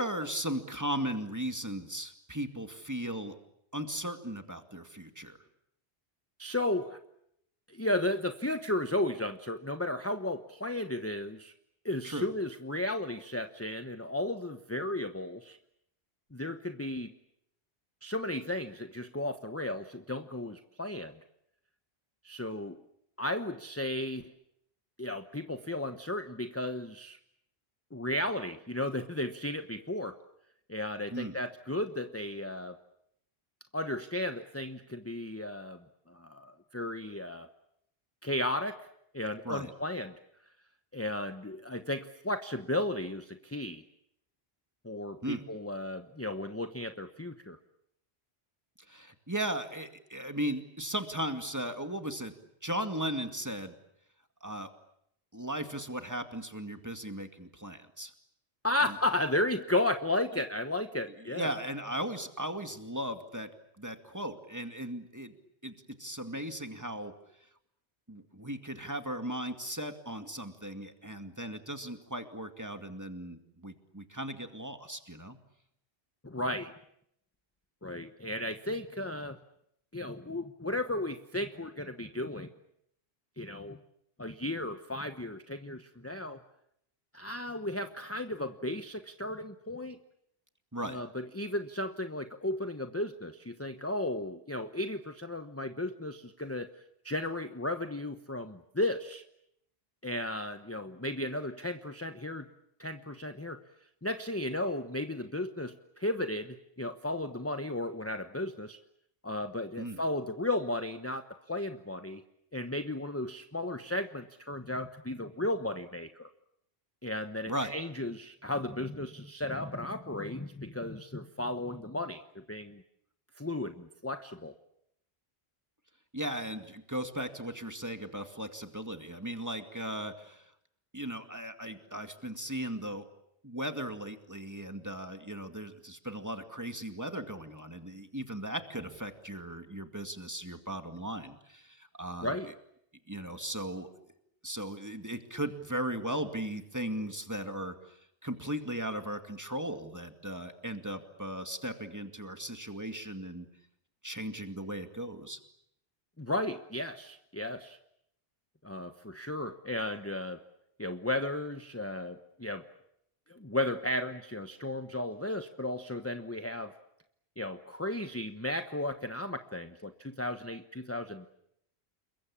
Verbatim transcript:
are some common reasons people feel uncertain about their future? So, yeah, the, the future is always uncertain, no matter how well planned it is. As True. soon as reality sets in and all of the variables, there could be so many things that just go off the rails that don't go as planned. So I would say, you know, people feel uncertain because reality, you know, they, they've seen it before. And I think Mm, that's good that they uh, understand that things can be uh, uh, very uh, chaotic and right. unplanned. And I think flexibility is the key for Mm. people, uh, you know, when looking at their future. Yeah, I, I mean, sometimes, uh, what was it? John Lennon said, uh, life is what happens when you're busy making plans. And Ah, there you go. I like it. I like it. Yeah. yeah, and I always, I always loved that that quote, and and it, it it's amazing how we could have our mind set on something, and then it doesn't quite work out, and then we we kind of get lost, you know. Right. Right. And I think, uh, you know, w- whatever we think we're going to be doing, you know, a year, five years, ten years from now, ah, we have kind of a basic starting point. Right. Uh, but even something like opening a business, you think, oh, you know, eighty percent of my business is going to generate revenue from this. And, you know, maybe another ten percent here, ten percent here. Next thing you know, maybe the business pivoted, you know, it followed the money or it went out of business, uh, but it Mm, followed the real money, not the planned money. And maybe one of those smaller segments turns out to be the real money maker. And then it right. changes how the business is set up and operates because they're following the money. They're being fluid and flexible. Yeah, and it goes back to what you were saying about flexibility. I mean, like, uh, you know, I, I I've been seeing the weather lately, and uh, you know, there's there's been a lot of crazy weather going on, and e- even that could affect your your business, your bottom line. Uh, Right. you know, so so it, it could very well be things that are completely out of our control that uh, end up uh, stepping into our situation and changing the way it goes. Right. Yes. Yes. Uh, for sure. And, uh, you know, weathers, uh, you know, weather patterns, you know, storms, all of this, but also then we have, you know, crazy macroeconomic things like two thousand eight, two thousand nine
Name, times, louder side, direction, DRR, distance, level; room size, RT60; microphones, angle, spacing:
voice 1, 0.0-3.4 3.7-5.4 12.0-12.3 31.1-31.4 39.4-39.7 45.2-45.5 48.9-52.3 52.6-53.7 54.4-54.7 55.3-58.1 58.8-59.0 61.3-65.3 65.6-65.7 66.0-67.1 68.1-75.4 90.7-91.0 109.8-110.0 117.5-117.7 126.1-130.5 130.9-133.1 133.4-142.4 143.1-143.9 144.4-153.5 154.0-155.4, right 1 dB, 15° right, 7 dB, 2.3 m, -37 dB
voice 2, 6.4-7.0 7.7-11.5 11.8-15.6 16.3-17.1 18.0-21.2 22.2-22.8 23.2-24.3 25.0-27.2 27.9-30.2 30.7-32.8 33.7-37.5 38.2-38.9 39.1-40.2 40.9-43.8 44.8-47.6 58.6-61.5 76.2-76.7 77.8-79.4 79.9-82.5 83.4-83.8 84.2-86.4 87.1-90.0 90.8-96.7 97.0-99.2 100.0-102.5 102.8-103.6 104.0-108.8 109.2-112.2 112.5-116.3 117.0-122.8 123.4-124.5 142.2-142.5 156.2-157.8 158.6-160.4 160.8-162.6 163.3-166.7 167.4-171.3, left 1 dB, 15° left, 7 dB, 1.1 m, -34 dB
28.5 x 22.5 x 8.7 m, 0.75 s
omnidirectional pair, 1.0 m